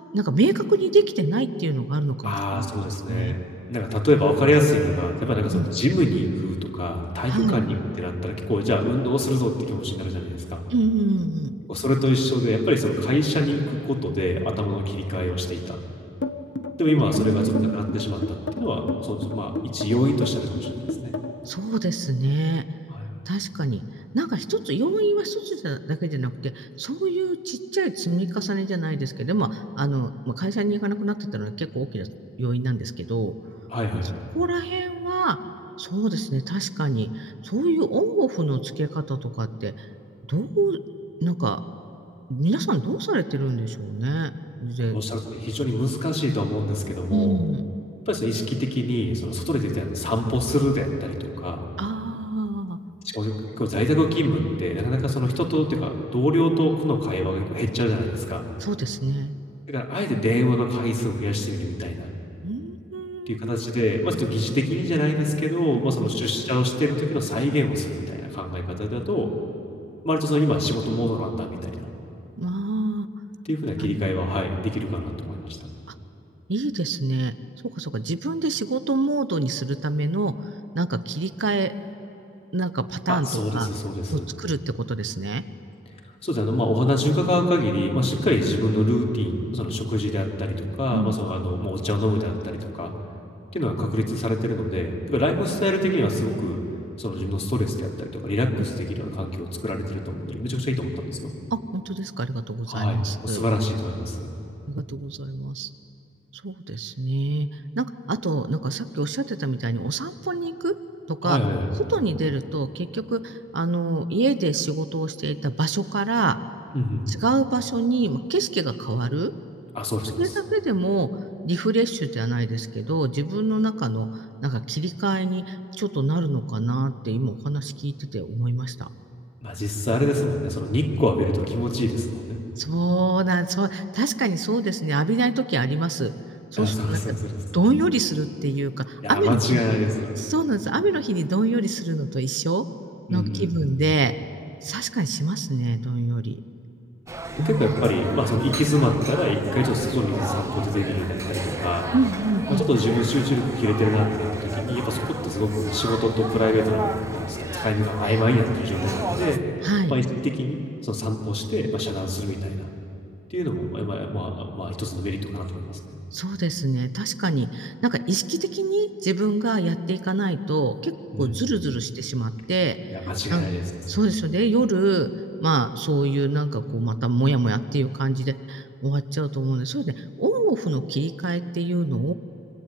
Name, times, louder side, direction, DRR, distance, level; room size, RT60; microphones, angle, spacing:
voice 1, 0.1-3.4 5.5-5.7 7.3-7.6 10.7-11.5 17.2-17.8 21.5-22.6 23.3-23.8 24.1-32.1 32.4-33.3 33.9-34.0 34.3-35.4 35.8-39.7 40.3-40.8 41.2-41.6 42.3-44.3 44.6-45.0 47.1-47.7 51.8-52.8 58.6-59.3 62.4-63.6 72.4-73.1 73.8-74.0 76.5-77.3 77.8-80.3 80.7-81.7 82.5-83.3 83.5-83.7 84.1-85.4 90.9-91.2 101.5-103.5 104.7-105.7 106.4-107.5 107.8-110.7 111.1-111.4 111.9-116.4 117.1-119.3 120.2-121.1 121.4-128.9 132.6-136.1 136.5-137.2 137.5-139.6 140.2-142.6 143.1-144.1 144.6-146.4 147.4-147.9 151.9-152.7 159.6-159.9 166.1-170.9 171.2-172.8 173.0-173.5 173.9-175.1 175.4-182.1, right 2 dB, 90° right, 12 dB, 1.0 m, -25 dB
voice 2, 2.2-3.4 3.7-10.6 11.7-15.8 16.8-21.1 22.9-23.2 33.7-34.3 44.9-47.4 48.1-51.6 53.0-58.5 59.7-62.1 63.3-69.3 70.0-71.9 73.5-75.6 83.3-84.3 86.2-92.9 93.5-96.6 97.0-101.3 102.7-104.3 111.2-111.7 116.7-117.2 119.7-120.2 129.4-132.4 136.6-137.4 139.0-140.1 143.1-143.5 147.4-151.9 152.5-159.4 159.9-160.0 160.4-162.7 163.3-165.8 171.1-171.5 172.9-173.6, left 1 dB, 35° left, 2 dB, 2.9 m, -24 dB
sound 1, 16.2-21.5, left 3 dB, 80° left, 1.4 m, -30 dB
sound 2, 147.1-159.4, right 2 dB, 15° right, 0.8 m, -32 dB
25.5 x 25.0 x 9.3 m, 2.8 s
head